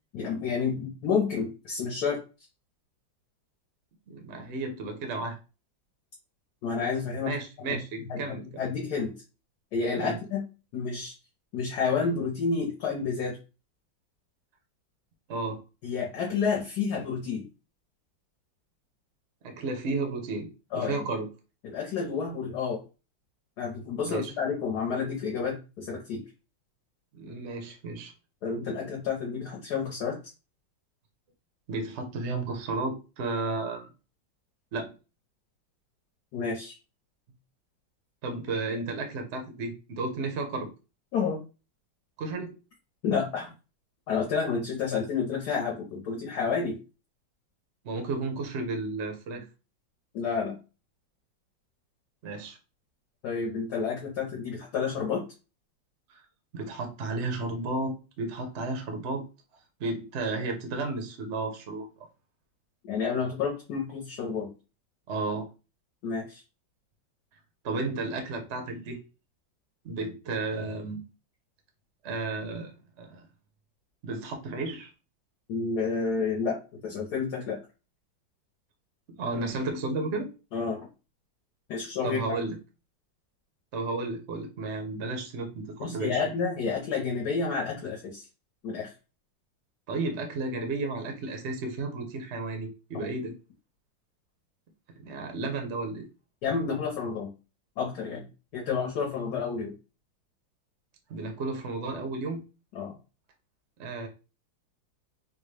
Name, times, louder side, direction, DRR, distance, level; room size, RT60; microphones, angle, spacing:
voice 1, 0.1-2.2 6.6-7.4 7.7-7.8 8.1-9.1 9.7-10.4 10.7-11.1 11.5-13.4 15.8-17.4 20.7-21.0 21.6-22.8 23.6-26.2 28.4-30.2 36.3-36.7 41.1-41.4 43.0-43.5 44.1-46.8 50.1-50.5 53.2-55.2 62.8-64.5 66.0-66.4 75.5-76.6 76.8-77.6 80.5-80.9 81.7-82.2 85.8-88.2 88.6-88.9 96.4-97.3 97.8-98.2 98.5-99.7 102.7-102.9, left 5 dB, 65° left, -1 dB, 1.3 m, -30 dB
voice 2, 4.1-5.4 7.2-8.5 10.0-10.2 15.3-15.6 19.4-21.3 24.0-24.3 27.1-28.1 31.7-33.9 34.7-34.9 38.2-40.7 42.2-42.6 47.8-49.5 52.2-52.6 56.5-59.3 59.8-61.9 65.1-65.5 67.6-69.0 69.8-71.0 72.0-72.7 73.0-73.2 74.0-74.9 79.1-80.3 82.0-82.6 83.7-86.2 89.9-93.3 95.0-96.1 101.1-102.4 103.8-104.1, right 3 dB, 55° right, 4 dB, 0.7 m, -33 dB
3.7 x 2.3 x 3.2 m, 0.31 s
omnidirectional pair, 2.1 m